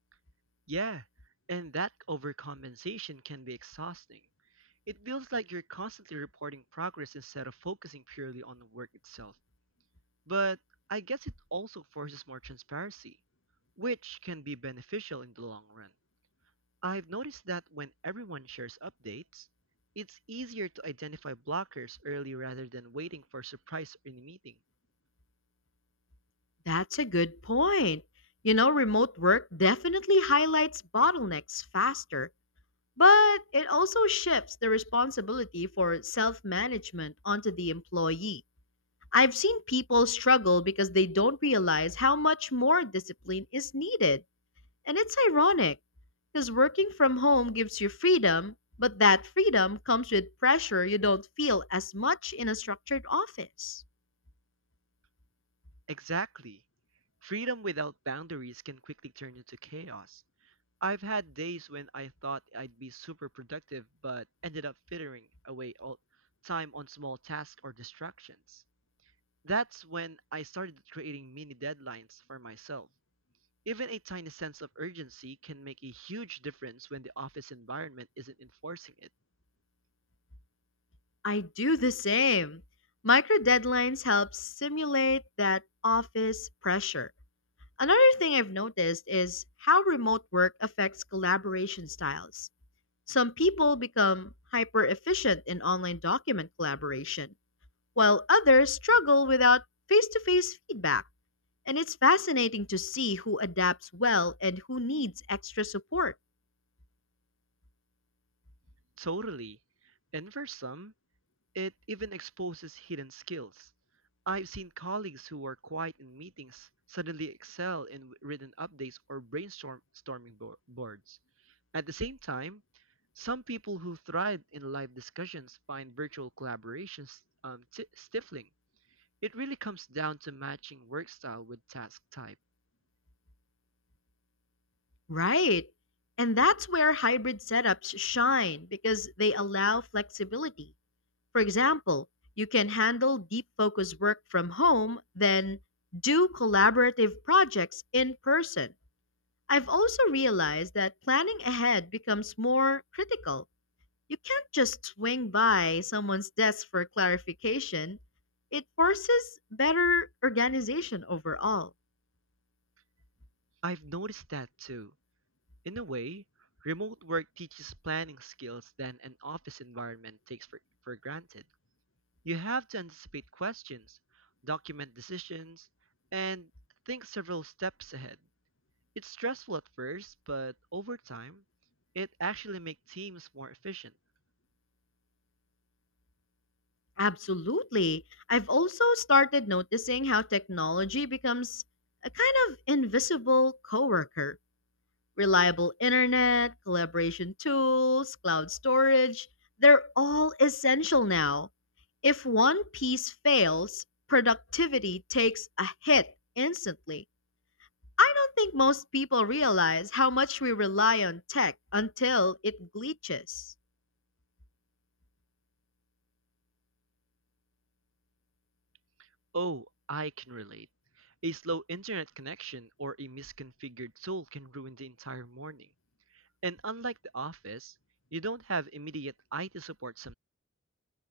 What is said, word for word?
Yeah, and that overcompensation can be exhausting. It feels like you're constantly reporting progress instead of focusing purely on the work itself. But I guess it also forces more transparency, which can be beneficial in the long run. I've noticed that when everyone shares updates, it's easier to identify blockers early rather than waiting for surprise in a meeting. That's a good point. You know, remote work definitely highlights bottlenecks faster, but it also shifts the responsibility for self management onto the employee. I've seen people struggle because they don't realize how much more discipline is needed. And it's ironic because working from home gives you freedom, but that freedom comes with pressure you don't feel as much in a structured office. Exactly. Freedom without boundaries can quickly turn into chaos. I've had days when I thought I'd be super productive but ended up fittering away all time on small tasks or distractions. That's when I started creating mini deadlines for myself. Even a tiny sense of urgency can make a huge difference when the office environment isn't enforcing it. I do the same. Micro deadlines help simulate that office pressure. Another thing I've noticed is how remote work affects collaboration styles. Some people become hyper efficient in online document collaboration, while others struggle without face to face feedback. And it's fascinating to see who adapts well and who needs extra support. Totally. And for some, it even exposes hidden skills. I've seen colleagues who were quiet in meetings suddenly excel in written updates or brainstorming bo- boards. At the same time, some people who thrive in live discussions find virtual collaborations um, t- stifling. It really comes down to matching work style with task type. Right. And that's where hybrid setups shine because they allow flexibility. For example, you can handle deep focus work from home, then do collaborative projects in person. I've also realized that planning ahead becomes more critical. You can't just swing by someone's desk for clarification. It forces better organization overall. I've noticed that too. In a way, remote work teaches planning skills that an office environment takes for, for granted. You have to anticipate questions, document decisions, and think several steps ahead. It's stressful at first, but over time, it actually makes teams more efficient. Absolutely. I've also started noticing how technology becomes a kind of invisible coworker. Reliable internet, collaboration tools, cloud storage, they're all essential now. If one piece fails, productivity takes a hit instantly. I don't think most people realize how much we rely on tech until it glitches. Oh, I can relate. A slow internet connection or a misconfigured tool can ruin the entire morning. And unlike the office, you don't have immediate I T support.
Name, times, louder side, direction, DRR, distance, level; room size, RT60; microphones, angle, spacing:
voice 1, 0.7-1.0 1.5-4.2 4.9-9.3 10.3-10.6 10.9-13.1 13.8-15.9 16.8-19.5 20.0-24.5 55.9-56.6 57.2-60.2 60.8-66.0 66.4-68.6 69.4-72.9 73.7-79.1 109.0-109.6 110.1-110.9 111.5-113.7 114.3-119.8 120.1-121.2 121.7-122.6 123.2-128.5 129.2-132.4 163.6-164.9 165.7-166.2 166.6-170.5 170.9-171.4 172.2-174.0 174.4-175.7 176.1-176.5 176.9-178.2 179.0-181.4 181.9-183.9 219.3-220.7 221.0-225.7 226.4-227.7 228.1-230.1, right 3 dB, 75° right, 5.5 m, -38 dB
voice 2, 26.7-28.0 28.4-32.3 33.0-38.4 39.1-44.2 44.9-45.8 46.3-53.8 81.2-82.6 83.0-87.1 87.8-92.5 93.1-97.3 98.0-99.6 99.9-101.0 101.7-106.1 135.1-135.7 136.2-140.7 141.3-142.0 142.4-145.6 145.9-148.7 149.5-153.4 154.2-158.0 158.5-159.3 159.6-161.7 187.0-188.0 188.3-191.6 192.1-194.4 195.2-199.3 199.6-201.5 202.0-203.8 204.1-207.0 208.0-213.5, left 3 dB, 65° left, 6.8 m, -26 dB
open air
head